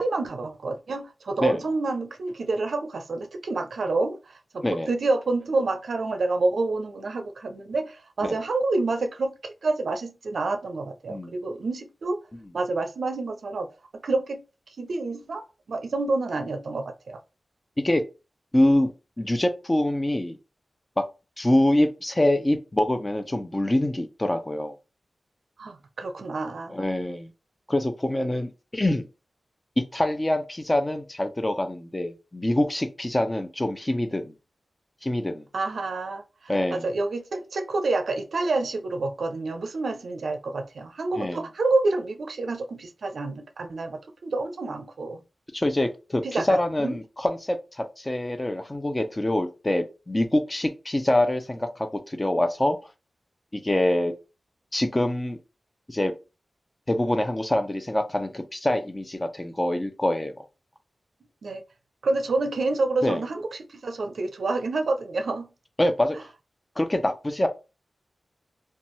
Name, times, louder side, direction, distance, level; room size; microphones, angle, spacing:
voice 1, 0.0-12.2 12.5-13.7 14.0-14.4 14.8-17.2 25.6-26.8 35.5-36.2 36.7-45.2 46.2-47.0 61.4-61.6 62.0-65.5, right 3 dB, 80° right, 0.4 m, -28 dB
voice 2, 18.5-18.9 19.2-20.4 21.4-24.7 26.7-27.3 27.7-29.1 29.8-34.3 35.0-35.4 36.5-36.9 41.2-41.4 45.5-52.8 53.5-54.1 54.7-55.4 55.9-56.1 56.9-60.3 63.0-63.2 65.8-66.2 66.8-67.5, left 1 dB, 25° left, 0.6 m, -25 dB
2.6 x 2.3 x 3.0 m
cardioid pair, 45°, 0 cm